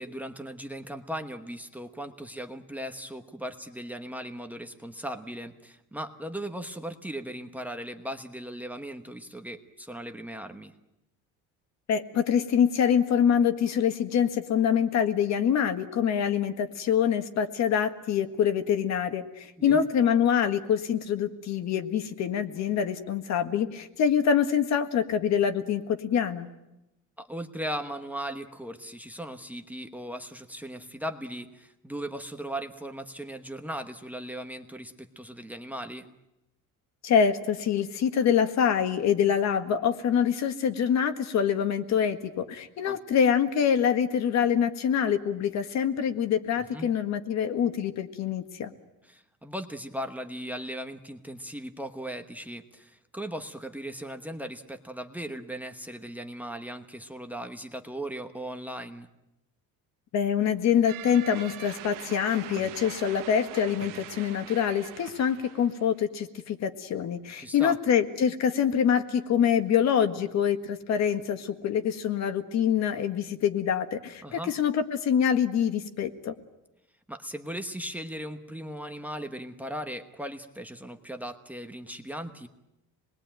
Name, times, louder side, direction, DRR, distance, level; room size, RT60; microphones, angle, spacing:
voice 1, 0.0-10.7 19.6-19.8 27.2-36.1 42.8-43.0 46.5-46.9 49.0-59.1 67.4-67.8 74.2-74.5 77.1-82.5, right 1 dB, 5° right, 5 dB, 1.1 m, -38 dB
voice 2, 11.9-26.5 37.0-48.7 60.1-76.3, left 8 dB, 55° left, 8 dB, 1.8 m, -25 dB
sound 1, 60.9-65.9, right 14 dB, 85° right, 1.4 m, -42 dB
27.5 x 20.5 x 9.1 m, 0.94 s
cardioid pair, 165°, 33 cm